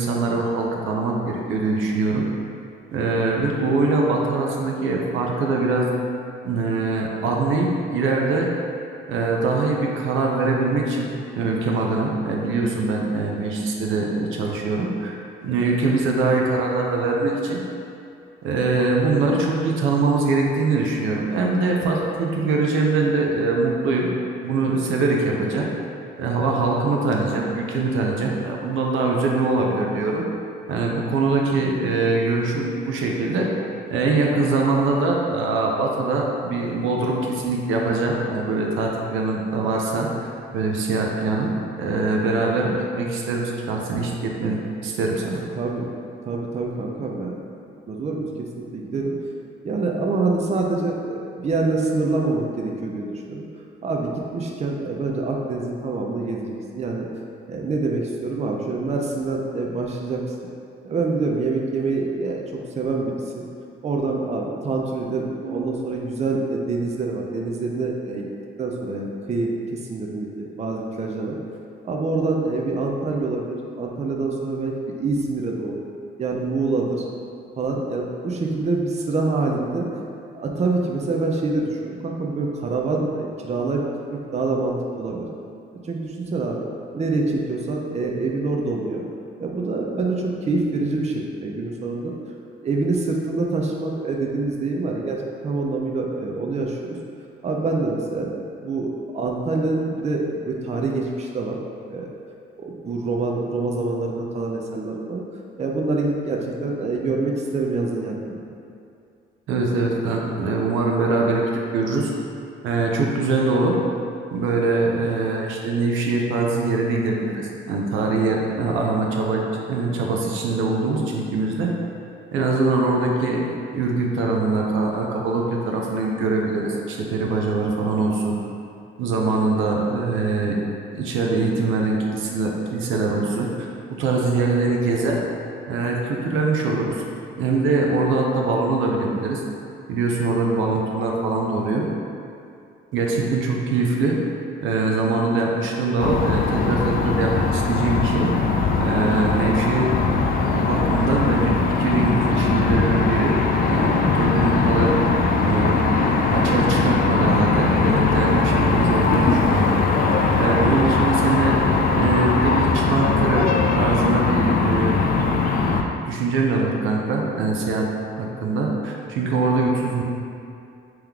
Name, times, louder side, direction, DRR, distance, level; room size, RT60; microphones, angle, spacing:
voice 1, 0.0-2.3 2.9-5.9 6.4-8.5 9.1-11.1 11.3-15.2 15.4-17.6 18.4-24.1 24.4-25.7 26.2-30.2 30.7-33.5 33.9-40.1 40.5-41.5 41.8-45.4 65.4-65.8 109.5-112.1 112.6-113.8 114.3-121.7 122.3-123.4 123.7-128.4 129.0-130.6 130.9-135.2 135.7-137.0 137.4-139.4 139.9-141.9 142.9-144.2 144.6-148.3 148.8-149.9 150.5-153.3 153.6-154.9 155.4-155.8 156.3-159.7 160.4-161.6 161.9-163.5 163.7-164.9 166.1-167.9 168.2-170.0, right 3 dB, 85° right, 0 dB, 0.5 m, -23 dB
voice 2, 45.3-45.9 46.2-47.4 47.9-48.3 48.6-49.1 49.6-53.4 53.8-57.1 57.5-60.3 60.8-63.4 63.8-68.3 68.6-71.4 71.8-75.8 76.2-77.1 77.6-79.9 80.3-85.3 85.8-86.7 86.9-89.0 89.4-92.1 92.6-97.0 97.4-101.6 101.9-102.1 102.6-105.2 105.6-108.4 160.8-161.2 161.6-161.7, right 3 dB, 35° right, 0 dB, 0.5 m, -26 dB
sound 1, 146.0-165.8, left 4 dB, 50° left, 0.4 m, -20 dB
3.5 x 3.0 x 3.5 m, 2.5 s
cardioid pair, 90°, 20 cm